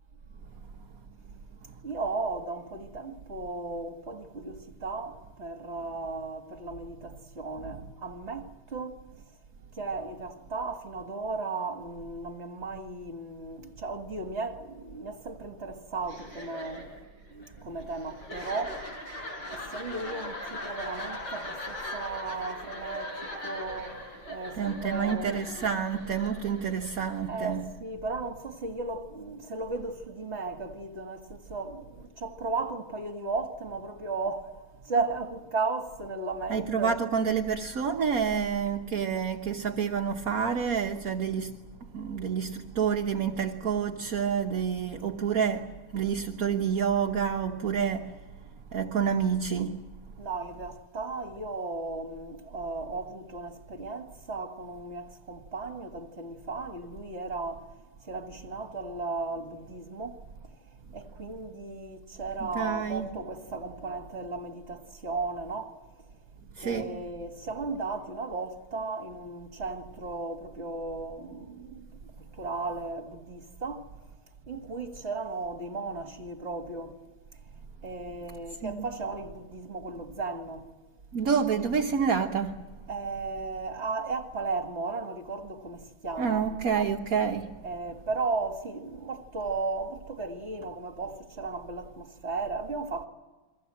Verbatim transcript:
Io da un po' di tempo un po' di curiosità per, eh, per la meditazione. Ammetto che in realtà fino ad ora mh, non mi ha mai, mh, cioè oddio, mi è, mi è sempre interessato come, come tema, però essendo io un tipo veramente abbastanza frenetico, eh, È un tema sempre... interessante, molto Eh interessante. sì, però non so se io lo, se lo vedo su di me, capito? Nel senso, ci ho provato un paio di volte, ma proprio c'è un caos nella Hai mente. provato con delle persone che, che sapevano fare, cioè degli, is- degli istruttori, dei mental coach, dei- oppure degli istruttori di yoga, oppure eh, con amici? No, in realtà io mh, ho ho avuto un'esperienza con un mio ex compagno tanti anni fa, che lui era, si era avvicinato al, al buddismo e quindi c'era Dai, molto questa componente della meditazione, no? sì. E siamo andati una volta in un centro proprio culturale buddista in cui c'erano dei monaci proprio eh, che Sì. facevano il buddismo quello zen. Dove? Dove sei andata? Eh, a- è a Palermo, ora non ricordo come si Ah, chiama. ok, ok. Eh, però sì, molto, molto carino come posto, c'era una bella atmosfera. Abbiamo fatto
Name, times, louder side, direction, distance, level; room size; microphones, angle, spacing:
voice 1, 1.8-9.0 9.7-16.9 17.3-18.8 19.5-24.0 24.3-25.3 27.3-37.0 50.2-57.7 58.0-60.6 60.9-65.8 66.6-73.9 74.5-77.0 77.8-80.7 82.9-86.5 87.6-93.1, right 3 dB, 35° right, 2.3 m, -35 dB
sound 1, 16.0-27.7, left 1 dB, 65° left, 6.1 m, -40 dB
voice 2, 24.6-27.7 36.5-41.5 41.9-48.1 48.7-49.8 62.4-63.1 66.6-67.0 78.6-78.9 81.1-82.6 86.2-87.5, right 7 dB, 50° right, 1.5 m, -28 dB
29.5 x 23.5 x 7.7 m
omnidirectional pair, 2.2 m